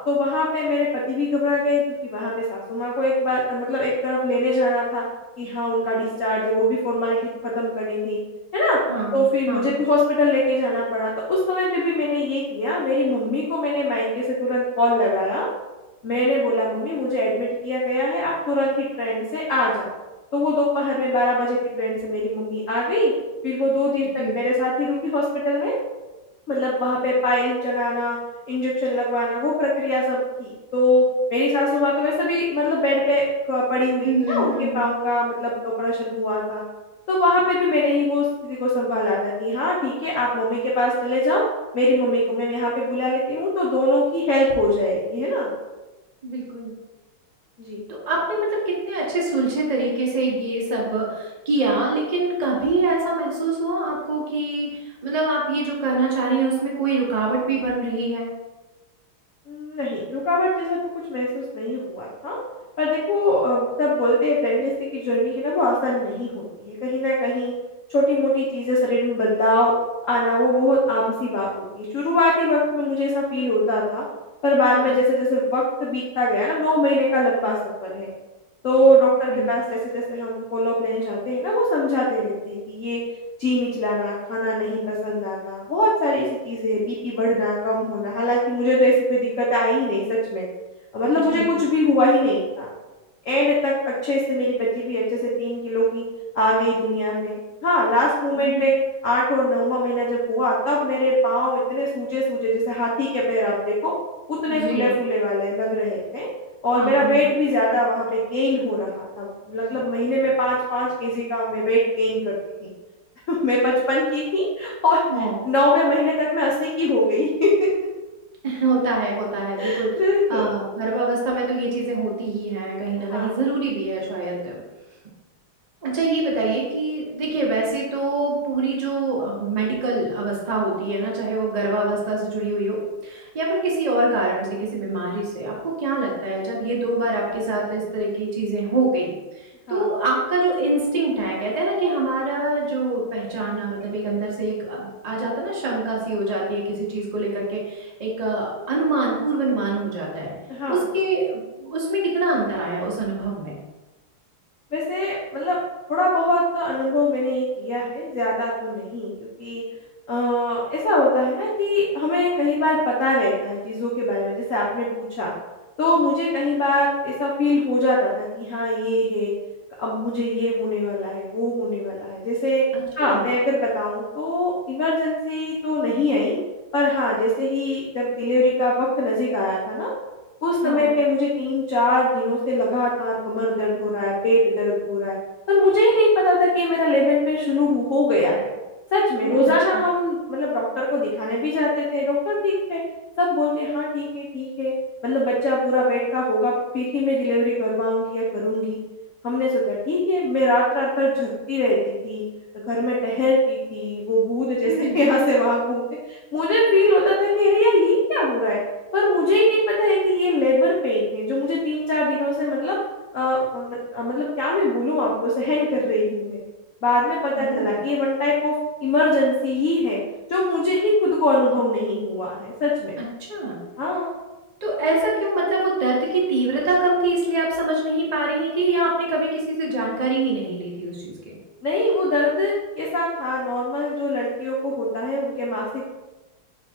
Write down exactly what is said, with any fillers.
तो वहाँ पे मेरे पति भी घबरा गए क्योंकि वहाँ पे सासू माँ को एक बार मतलब एक तरफ लेने जाना था कि हाँ, उनका डिस्चार्ज है, वो भी फ़ॉर्मेलिटी खत्म करनी थी, है ना? हाँ, तो फिर हाँ। मुझे भी हॉस्पिटल लेके जाना पड़ा। तो उस समय पे भी मैंने ये किया, मेरी मम्मी को मैंने मायके से तुरंत कॉल लगाया। मैंने बोला, "मम्मी मुझे एडमिट किया गया है, आप तुरंत ही ट्रेन से आ जाओ।" तो वो दोपहर में बारह बजे की ट्रेन से मेरी मम्मी आ गई, फिर वो दो दिन तक मेरे साथ ही रुकी हॉस्पिटल में। मतलब वहाँ पे पाइप चलाना, इंजेक्शन लगवाना, वो प्रक्रिया सब की। तो मेरी सासू माँ तो वैसे भी मतलब बेड पे क पड़ी हुई हुँ, थी ना, हुँ, उनके हुँ। पाँव का मतलब ऑपरेशन हुआ था। तो वहाँ पे भी मैंने ही वो स्थिति को सँभाला था कि हाँ, ठीक है, आप मम्मी के पास चले जाओ, मेरी मम्मी को मैं यहाँ पे बुला लेती हूँ, तो दोनों की हेल्प हो जाएगी, है ना? बिल्कुल। जी। तो आपने मतलब कितने अच्छे सुलझे तरीके से ये सब किया, लेकिन कभी ऐसा महसूस हुआ आपको कि मतलब आप ये जो करना चाह रही हैं उसमें कोई रुकावट भी बन रही है? नहीं, रुकावट जैसा तो कुछ महसूस नहीं हुआ था। पर देखो अ, तब बोलते हैं प्रेगनेंसी की जर्नी है ना वो आसान नहीं होती है। कहीं न कहीं छोटी-मोटी चीज़ें शरीर में बदलाव आना वो बहुत आम-सी बात होती है। शुरुआती वक़्त में मुझे ऐसा फ़ील होता था, पर बाद में जैसे-जैसे वक़्त बीतता गया ना नौ महीने का लंबा सफ़र है। तो डॉक्टर के पास जैसे-जैसे हम फ़ॉलो-अप लेने जाते हैं ना वो समझाते रहते हैं कि ये जी मिचलाना, खाना नहीं पसंद आना, बहुत सारी ऐसी चीज़ें, बीपी बढ़ना, कम होना। हालाँकि मुझे तो ऐसी कोई दिक्कत आई ही नहीं सच में। मतलब मुझे जी। कुछ भी हुआ ही नहीं था। एंड तक अच्छे से मेरी बच्ची भी अच्छे से तीन किलो की आ गई दुनिया में। हाँ, लास्ट मोमेंट में आठ और नौवाँ महीना जब हुआ तब मेरे पाँव इतने सूजे-सूजे जैसे हाथी के पैर आप देखो, उतने जी। फूले-फूले वाले लग रहे थे और मेरा हाँ। वेट भी ज़्यादा वहाँ पे गेन हो रहा था। मतलब महीने में पाँच पाँच केजी का मैं वेट गेन करती थी। मैं पचपन की थी और हाँ। नौवें महीने तक मैं अस्सी की हो गई। होता है, होता है, बिल्कुल। अ, बिल्कुल। गर्भावस्था में तो ये चीज़ें होती ही हैं, कहीं न कहीं हाँ। ज़रूरी भी है शायद। अच्छा ये बताइए कि देखिए वैसे तो पूरी जो अ, मेडिकल अवस्था होती है ना, चाहे वो गर्भावस्था से जुड़ी हुई हो या फिर किसी और कारण से, किसी बीमारी से, आपको क्या लगता है जब ये दो बार आपके साथ इस तरह की चीज़ें हो गई, तो हाँ। आपका जो इंस्टिंक्ट है, कहते हैं ना कि हमारा जो पहचाना मतलब एक अंदर से एक अ, आ जाता है ना, शंका सी हो जाती है किसी चीज़ को लेकर के, एक अ, अनुमान, पूर्वानुमान हो जाता है। हाँ। उसके उसमें कितना अंतर आया उस अनुभव में? वैसे मतलब थोड़ा-बहुत अनुभव मैंने ये किया है, ज़्यादा तो नहीं क्योंकि अ, ऐसा होता है ना कि हमें कई बार पता रहता है चीज़ों के बारे में, जैसे आपने पूछा, तो मुझे कई बार ऐसा फ़ील हो जाता था कि हाँ, ये है, अब मुझे ये होने वाला है, वो होने वाला है। जैसे अच्छा। हाँ, मैं अगर बताऊँ तो इमरजेंसी तो नहीं आई, पर हाँ, जैसे ही जब डिलीवरी का वक़्त नज़दीक आया था ना, उस समय हाँ। पे मुझे तीन चार दिनों से लगातार कमर दर्द हो रहा है, पेट दर्द हो रहा है, पर मुझे ही नहीं पता था कि मेरा लेबर पेन शुरू हो गया है। सच में ओह! रोज़ाना अच्छा। हम मतलब डॉक्टर को दिखाने भी जाते थे, डॉक्टर ठीक थे, सब बोलते हाँ ठीक है, ठीक है, मतलब बच्चा पूरा वेट का होगा, फिर ही मैं डिलीवरी करवाऊँगी या करूँगी। हमने सोचा ठीक है, मैं रात-रात भर जगती रहती थी, घर में टहलती थी, वो भूत जैसे यहाँ से वहाँ घूमते। मुझे फ़ील होता था कि अरे यार ये क्या हो रहा है? पर मुझे ही नहीं पता है कि ये लेबर पेन है, जो मुझे तीन चार दिनों से मतलब अ, म मतलब क्या मैं बोलूँ आपको सहन कर रही हूँ मैं। बाद में पता चला ओह! कि ये वन टाइप ऑफ इमरजेंसी ही है, जो मुझे ही खुद को अनुभव नहीं हुआ है, सच में। अच्छा। हाँ। तो ऐसा क्यों, मतलब वो दर्द की तीव्रता कम थी इसलिए आप समझ नहीं पा रही थी, या आपने कभी किसी से जानकारी ही नहीं ली थी उस चीज़ की? नहीं, वो दर्द कैसा था नॉर्मल जो लड़कियों को होता है उनके मासिक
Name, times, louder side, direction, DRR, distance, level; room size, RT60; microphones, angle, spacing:
voice 1, 0.1-5.0 5.4-8.2 8.5-8.8 9.1-15.5 16.0-19.9 20.3-23.1 23.4-25.7 26.5-28.2 28.5-36.6 37.1-41.4 41.7-45.5 47.6-47.8 59.5-60.8 61.1-62.4 62.8-67.5 67.9-69.8 70.1-74.0 74.4-78.1 78.6-83.0 83.4-90.4 90.9-92.7 93.3-96.0 96.3-98.7 99.0-103.9 104.3-106.3 106.6-112.7 113.3-115.0 115.4-117.7 119.6-120.5 123.1-123.3 139.7-139.9 150.5-150.8 154.7-155.6 155.9-159.6 160.1-165.3 165.8-169.3 169.8-172.6 173.0-176.4 176.7-179.9 180.4-185.2 185.5-188.5 188.9-192.8 193.2-194.7 195.0-198.8 199.2-202.2 202.7-208.6 208.9-212.8 213.1-216.4 216.8-218.5 218.8-220.0 220.3-223.0 223.8-224.1 231.6-235.9, left 1 dB, 75° left, -4 dB, 0.7 m, -22 dB
voice 2, 8.9-9.8 24.2-24.4 34.0-34.9 46.2-46.7 47.9-58.3 74.7-75.0 79.3-79.6 91.2-91.6 98.3-98.6 104.5-104.9 106.7-107.3 115.1-115.4 118.4-119.9 120.3-124.6 125.8-132.8 133.0-139.1 139.4-150.3 150.7-153.5 172.7-173.2 180.6-180.9 189.2-189.8 204.6-205.0 217.3-217.7 223.0-223.6 224.6-231.4, right 2 dB, 40° right, -4 dB, 0.5 m, -24 dB
3.4 x 3.3 x 4.2 m, 1.1 s
omnidirectional pair, 2.3 m